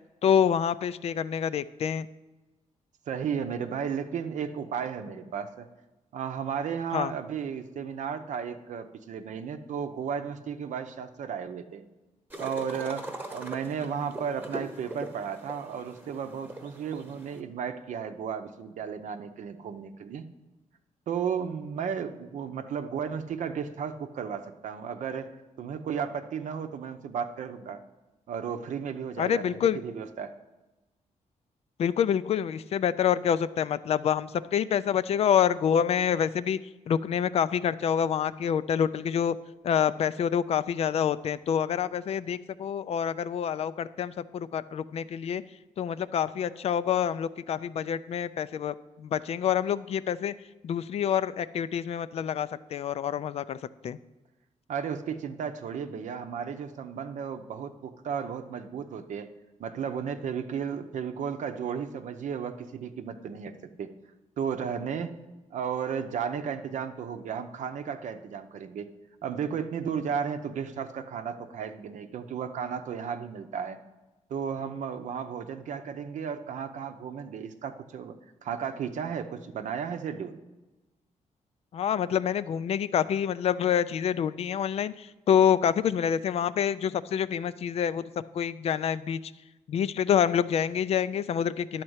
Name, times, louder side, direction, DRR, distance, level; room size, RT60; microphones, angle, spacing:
voice 1, 0.2-2.1 6.9-7.1 29.2-29.8 31.8-36.6 36.9-39.4 39.6-45.4 45.8-50.3 50.6-53.6 53.8-54.0 81.7-89.3 89.7-91.8, left 8 dB, 50° left, 16 dB, 0.4 m, -27 dB
voice 2, 3.1-5.7 6.1-11.8 12.4-20.3 21.1-25.3 25.6-27.8 28.3-30.3 54.7-59.3 59.6-63.9 64.4-65.2 65.5-68.9 69.2-73.8 74.3-80.4, right 7 dB, 70° right, 8 dB, 0.7 m, -34 dB
sound 1, 12.3-17.4, right 2 dB, 15° right, 1.1 m, -41 dB
11.0 x 4.3 x 7.9 m, 1.1 s
wide cardioid pair, 150°, 13 cm